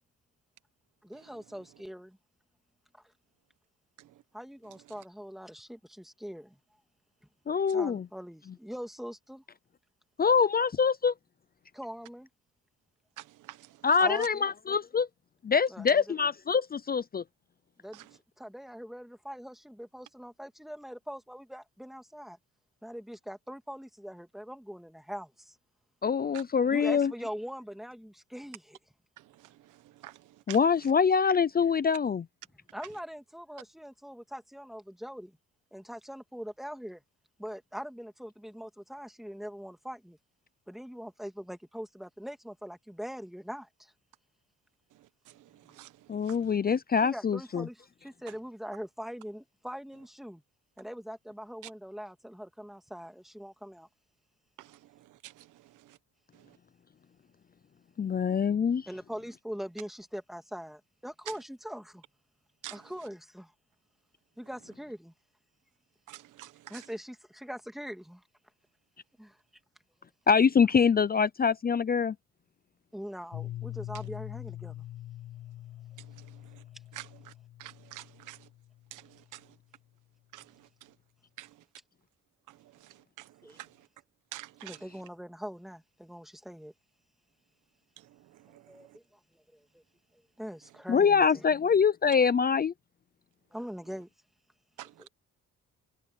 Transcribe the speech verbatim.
That hoe so scary. How you gonna start a whole lot of shit, but you scary? Calling the Ooh. police. Yo, sister. Who? My sister? Carmen. Oh, that ain't my sister. That's uh, that's that, my sister, sister. That's today I ready to fight her. She been posting on Facebook. She done made a post while we got, been outside. Now that bitch got three police out here, baby. I'm going in the house. Oh, for real? You asked for your one, but now you scared. Why, why y'all into it, though? I'm not into it with her. She into it with Tatiana over Jody. And Tatiana pulled up out here. But I done been into it with the bitch multiple times. She didn't never want to fight me. But then you on Facebook make a post about the next one for like you bad or you're not. Oh, we that's sister. She said that we was out here fighting, fighting in the shoe. And they was out there by her window loud telling her to come outside and she won't come out. Baby. And the police pull up, then she step outside. Of course, you tough. Of course. You got security. I said she she got security. Are you some Kendall or Tatiana girl? No, we just all be out here hanging together. Look, they going over there in the hole now. They going where she stayed. That's crazy. Where y'all stay? Where you stay at, Maya? I'm in the gates.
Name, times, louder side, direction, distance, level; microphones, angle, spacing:
voice 1, 1.0-2.2 4.3-6.6 7.7-9.4 11.7-12.3 14.0-14.5 15.7-16.0 17.8-18.1 18.4-22.4 22.8-25.6 26.7-28.8 32.7-35.3 35.7-37.0 37.4-40.2 40.7-43.9 45.6-45.7 47.0-50.4 50.8-53.9 58.9-62.0 62.7-63.5 64.4-65.1 66.7-68.2 69.2-69.4 72.9-74.8 83.4-83.6 84.6-86.7 88.5-89.2 89.5-89.8 90.1-91.4 93.5-94.1 95.0-95.1, equal, ahead, 2.5 m, -42 dB
voice 2, 7.5-8.0 10.2-11.1 13.8-15.1 15.4-17.2 26.0-27.1 30.5-32.3 46.1-47.7 58.0-58.9 70.3-72.1 90.9-92.7, left 6 dB, 30° left, 0.6 m, -24 dB
voice 3, 13.2-13.6 30.0-30.1 30.5-30.6 45.8-45.9 55.2-55.3 62.6-62.7 66.1-66.5 77.0-77.1 77.6-78.4 78.9-79.0 80.3-80.4 81.4-81.5 84.3-84.8 94.8-94.9, right 15 dB, 85° right, 1.2 m, -44 dB
Piano, 73.3-78.9, left 13 dB, 60° left, 1.8 m, -43 dB
cardioid pair, 90°, 30 cm